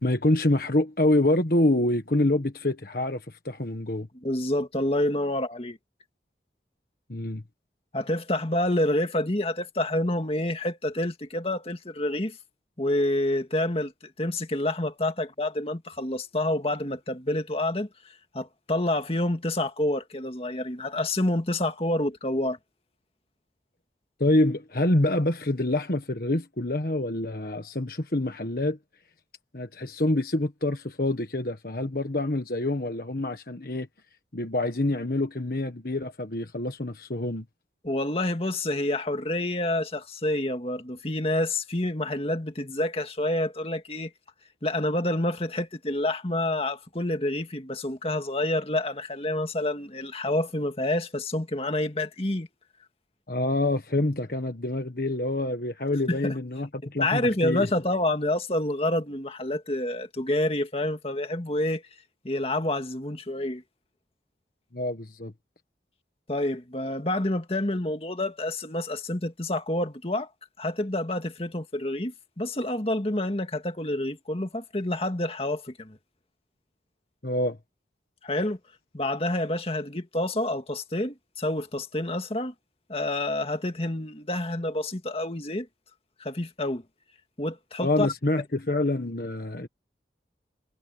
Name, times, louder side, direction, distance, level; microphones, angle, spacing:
voice 1, 0.0-4.1 7.1-7.4 24.2-28.8 29.5-33.9 34.3-37.4 53.3-57.7 64.7-65.3 77.2-77.6 87.8-89.7, left 1 dB, 55° left, 1.4 m, -26 dB
voice 2, 4.2-5.8 7.9-12.4 12.8-22.6 37.8-44.1 44.6-52.5 56.1-56.3 57.0-61.8 62.2-63.6 66.3-70.3 70.6-76.0 78.2-78.6 78.9-82.5 82.9-85.7 86.2-86.8 87.4-88.1, left 1 dB, 35° left, 2.0 m, -28 dB
head